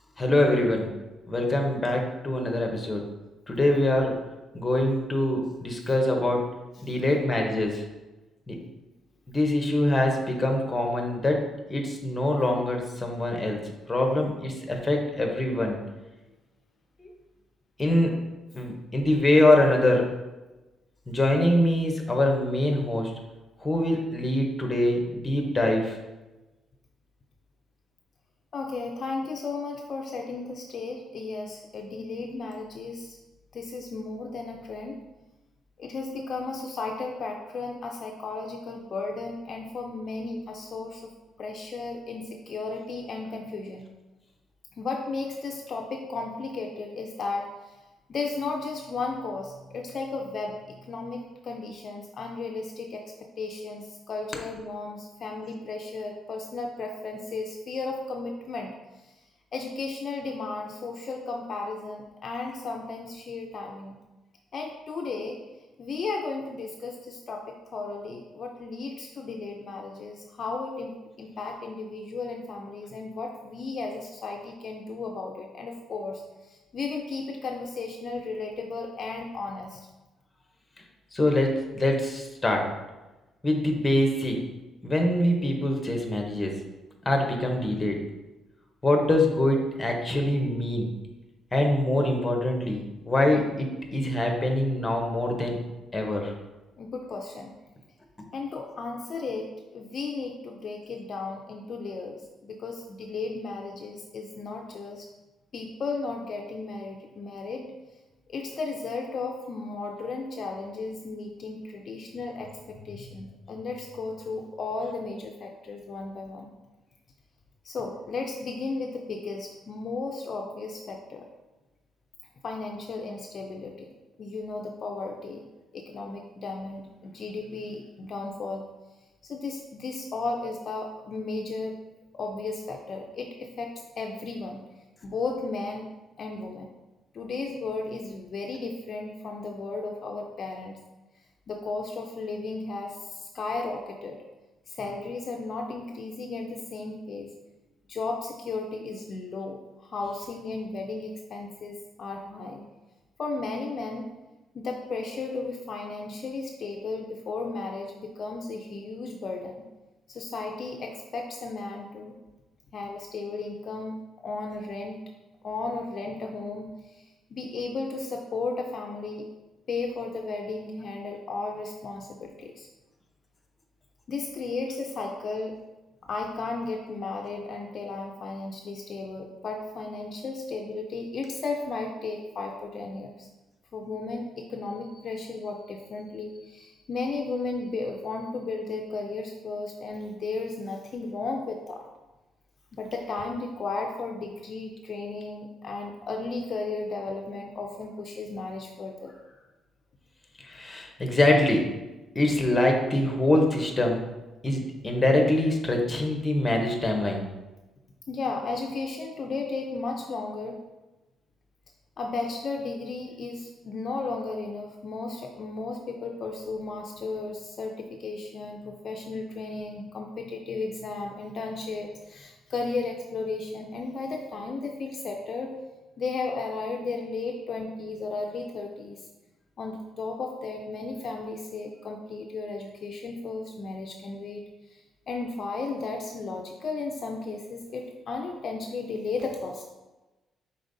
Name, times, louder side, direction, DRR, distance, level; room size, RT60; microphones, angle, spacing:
voice 1, 0.2-0.9 1.3-3.0 3.5-4.2 4.5-6.5 6.8-7.9 8.5-8.6 9.3-13.6 13.9-15.8 17.0-17.1 17.8-18.2 18.5-20.1 21.1-23.1 23.6-26.0 81.1-82.7 83.4-84.4 84.8-86.6 87.1-88.0 88.8-90.9 91.5-95.6 95.9-96.3 200.4-201.7 202.1-204.0 204.4-207.3, left 1 dB, 15° left, 2 dB, 0.7 m, -24 dB
voice 2, 28.5-33.2 33.5-35.0 35.8-41.1 41.4-43.9 44.8-47.8 48.1-59.2 59.5-63.9 64.5-65.4 65.8-79.9 96.8-97.5 98.3-105.1 105.5-107.7 108.3-116.5 117.6-121.3 122.4-123.9 124.2-125.4 125.7-128.6 129.2-131.8 132.1-134.6 135.0-135.9 136.2-136.7 137.1-140.8 141.5-144.2 144.7-147.3 147.9-152.6 153.2-154.1 154.5-159.7 160.1-162.1 162.7-165.0 165.4-169.3 169.7-172.7 174.1-175.6 176.0-183.3 183.7-191.8 192.7-199.4 208.1-210.6 212.0-225.6 226.0-229.1 229.6-239.6, left 3 dB, 45° left, 2 dB, 0.4 m, -34 dB
5.0 x 4.0 x 2.6 m, 1.1 s
cardioid pair, 125°, 0 cm